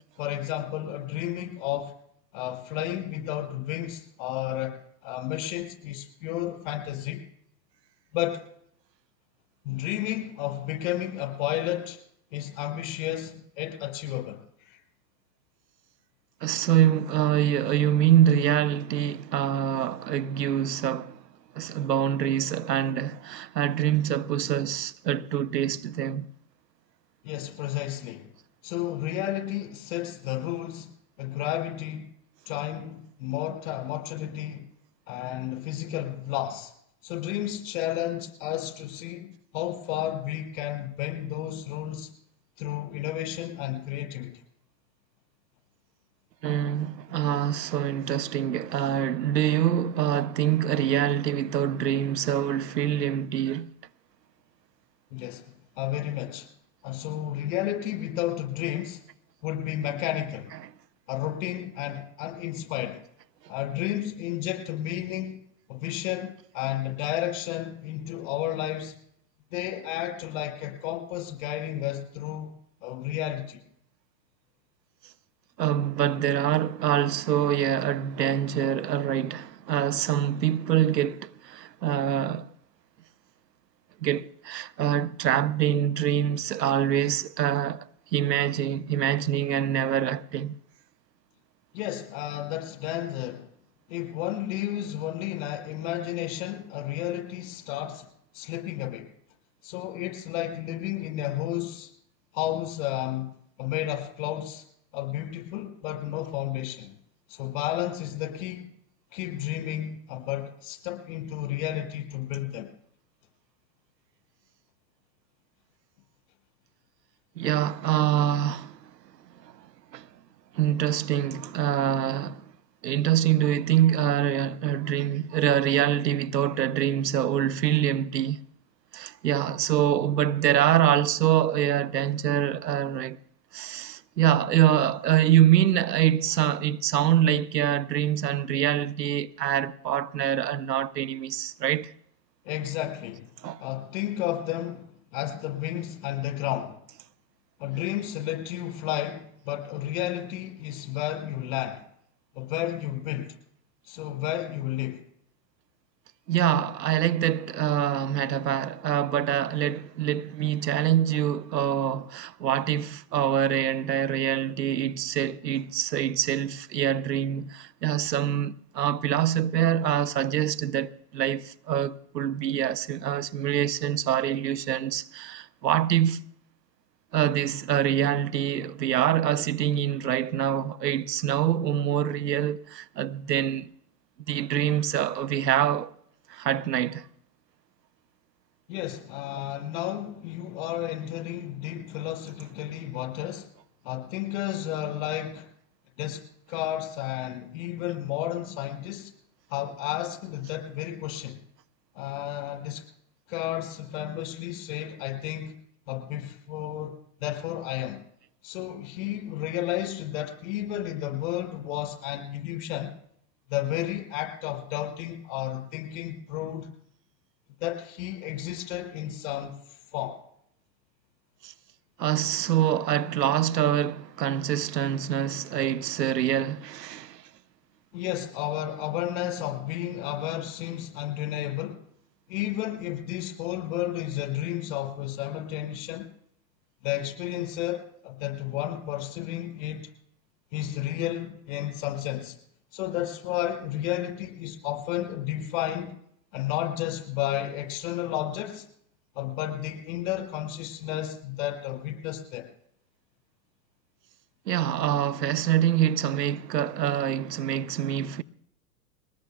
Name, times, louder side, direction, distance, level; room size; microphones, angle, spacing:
voice 1, 0.2-1.9 2.3-4.7 5.0-7.2 8.1-8.4 9.6-12.0 12.3-14.8 27.2-28.3 28.6-30.9 31.2-32.1 32.5-34.6 35.1-36.7 37.0-42.1 42.6-44.3 55.1-55.5 55.8-56.5 56.8-59.0 59.4-60.5 61.1-63.0 63.5-65.4 65.7-68.9 69.5-72.5 72.8-73.6 91.7-93.5 93.9-98.1 98.3-99.1 99.6-101.9 102.3-103.3 103.6-104.6 104.9-106.9 107.3-108.7 109.1-112.7 142.4-143.3 143.6-146.8 147.6-151.8 152.3-153.4 153.9-155.0 188.7-193.5 193.8-195.5 196.0-199.1 199.5-201.4 201.9-202.8 203.3-205.6 205.9-208.0 208.4-212.9 213.5-216.7 217.6-220.2 227.9-231.8 232.3-236.1 236.8-239.9 240.5-242.4 242.7-245.9 246.3-248.6 249.2-252.5, left 13 dB, 50° left, 5.7 m, -32 dB
voice 2, 16.4-21.2 21.5-26.3 46.4-53.7 75.6-82.5 84.0-90.6 117.4-118.9 119.4-119.7 119.9-120.1 120.5-122.4 122.8-128.4 128.9-133.2 133.5-141.9 143.4-143.6 156.3-176.2 177.1-183.7 184.3-185.9 186.3-187.1 221.4-221.5 222.0-227.2 254.5-258.2, right 11 dB, 80° right, 0.8 m, -25 dB
23.5 x 19.0 x 2.4 m
hypercardioid pair, 110°, 49 cm